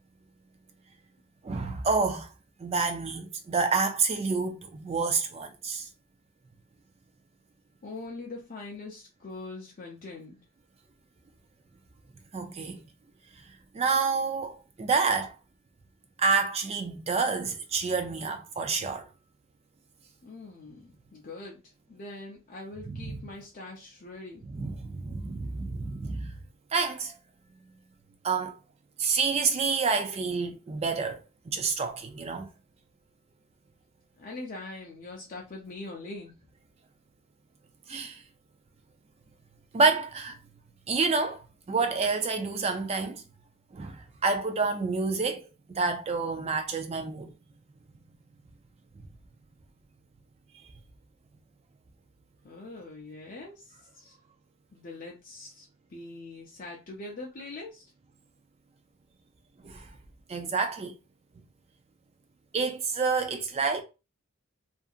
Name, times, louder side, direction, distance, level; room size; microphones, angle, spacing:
voice 1, 1.4-2.3 2.6-5.9 12.3-12.8 13.7-15.3 16.2-19.1 22.9-23.2 24.5-26.3 26.7-27.1 28.2-28.6 29.0-31.2 31.5-32.5 37.9-38.2 39.7-40.4 40.9-41.4 41.7-43.2 43.7-45.5 45.7-47.3 59.6-59.9 60.3-60.9 62.5-63.8, right 4 dB, 30° right, 0.3 m, -28 dB
voice 2, 7.8-10.4 20.2-24.5 34.2-36.4 52.4-54.1 54.7-57.8, left 2 dB, 40° left, 0.5 m, -43 dB
2.7 x 2.5 x 2.3 m
head